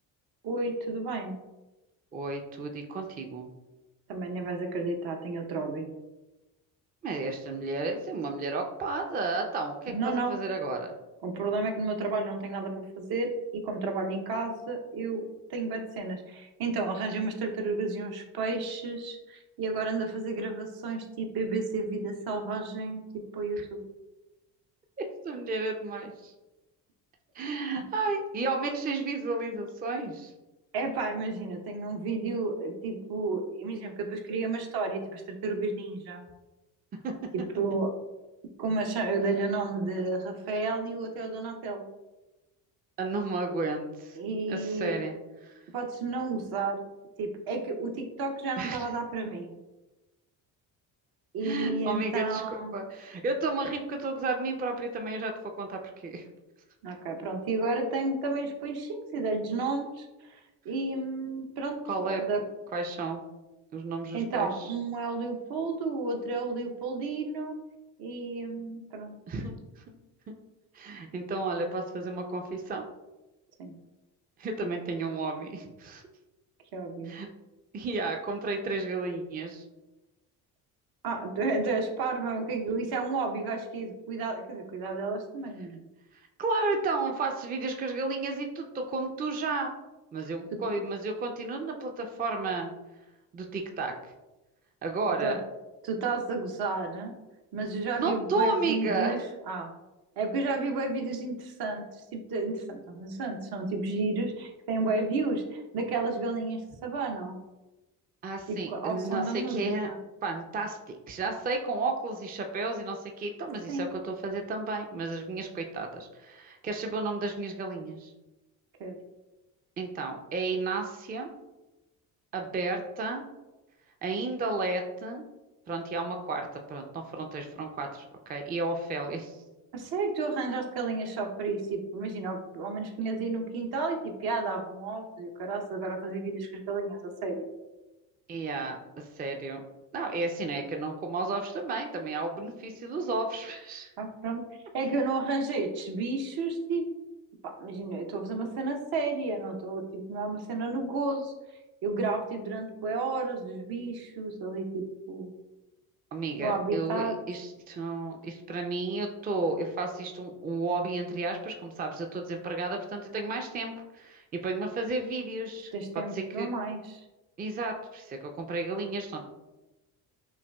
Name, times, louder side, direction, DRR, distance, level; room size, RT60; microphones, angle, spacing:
voice 1, 0.4-1.4 4.1-5.9 9.9-10.4 11.2-15.2 15.5-23.0 23.3-23.8 30.7-36.2 37.3-37.9 38.6-41.8 44.1-45.0 45.7-46.8 47.2-49.5 51.3-52.8 56.8-60.4 60.6-62.4 64.1-67.5 68.0-69.2 73.6-73.7 76.7-77.1 81.0-85.8 95.2-95.4 95.8-97.1 97.5-99.2 99.5-99.7 100.2-107.4 108.5-110.0 113.7-113.9 118.8-119.0 129.7-137.4 144.0-144.4 144.7-146.8 147.4-151.3 151.8-155.3 156.4-157.2 165.7-167.0, right 3 dB, 65° right, 3 dB, 0.8 m, -32 dB
voice 2, 2.1-3.5 7.0-10.9 23.6-23.7 25.2-26.3 27.3-30.3 37.0-37.1 43.0-44.2 44.5-45.2 45.4-45.5 48.6-48.9 51.4-55.3 55.6-56.2 61.8-62.2 62.7-63.2 63.7-64.7 69.3-70.0 70.7-72.9 74.4-76.0 77.1-77.3 77.7-79.6 86.4-89.7 90.1-92.7 93.3-93.9 94.8-95.4 98.0-99.3 108.2-109.9 110.2-110.8 111.1-118.1 119.8-121.3 122.3-123.2 124.0-125.2 125.7-129.4 138.3-139.6 139.9-143.9 156.1-165.7 166.1-166.5 167.4-169.3, right 3 dB, 20° right, 4 dB, 0.4 m, -32 dB
5.7 x 2.3 x 2.2 m, 1.1 s
supercardioid pair, 75°, 41 cm